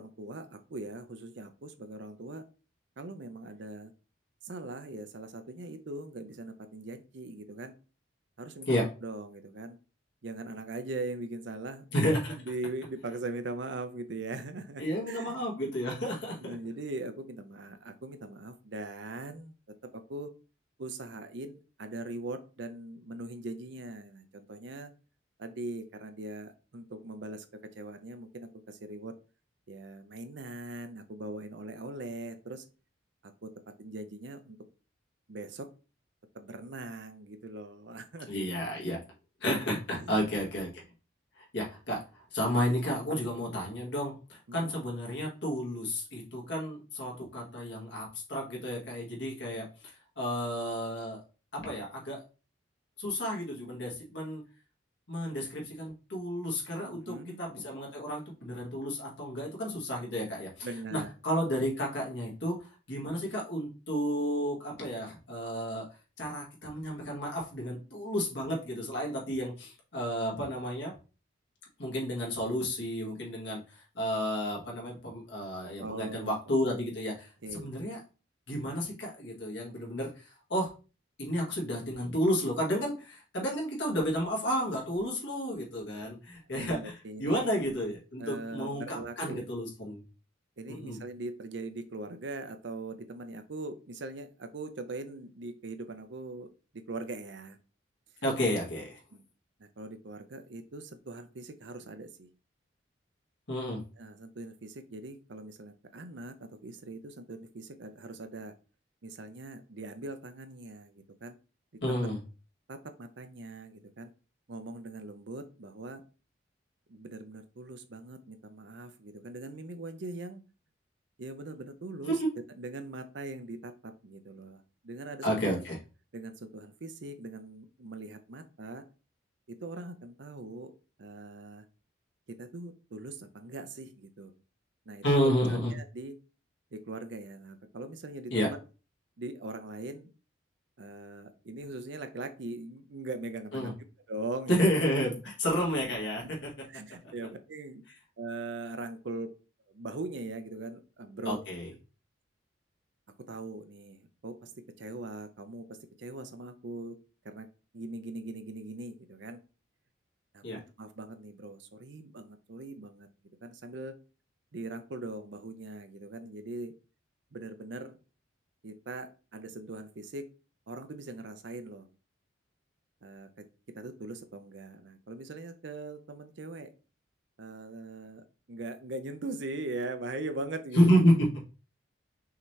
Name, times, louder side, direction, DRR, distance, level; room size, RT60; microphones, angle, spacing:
voice 1, 0.0-2.4 3.0-3.9 4.4-7.7 8.4-9.8 10.2-11.9 12.4-15.4 16.4-19.5 19.8-20.3 20.8-24.9 25.4-29.2 29.7-32.6 33.2-33.5 33.8-34.6 35.3-35.7 36.3-38.3 39.9-40.2 44.5-44.7 56.8-57.4 60.6-61.1 75.8-76.6 77.4-77.7 86.5-87.5 88.2-89.4 90.6-97.6 99.1-99.2 99.6-102.3 104.0-108.5 109.0-111.3 111.7-112.0 112.7-114.1 114.5-116.0 116.9-120.4 121.2-122.1 122.6-125.5 126.1-128.9 129.5-130.7 131.0-131.6 132.3-134.3 134.9-136.2 136.7-138.6 139.2-140.1 140.8-143.7 144.1-144.7 146.7-147.9 148.2-149.3 149.7-151.4 153.2-157.0 157.2-157.5 157.7-159.4 160.3-163.1 163.4-164.0 164.5-166.7 167.3-168.0 168.6-170.3 170.7-171.9 173.0-176.7 177.4-180.9, right 2 dB, 65° right, 9 dB, 0.6 m, -41 dB
voice 2, 11.9-12.4 14.8-16.5 38.3-39.0 39.4-40.8 41.4-42.0 42.3-49.6 50.2-51.2 51.5-52.2 53.0-54.4 55.1-62.6 62.9-65.8 66.2-70.9 71.8-73.6 74.0-78.0 78.5-80.1 80.5-80.7 81.2-90.0 90.7-91.0 98.2-99.0 103.5-103.8 111.8-112.2 122.0-122.2 125.2-125.8 135.0-135.7 138.3-138.5 143.5-143.7 144.5-146.5 147.0-147.1 151.3-151.7 160.4-160.6 180.7-181.1, equal, 65° left, -2 dB, 1.9 m, -31 dB
5.7 x 2.8 x 3.2 m, 0.33 s
head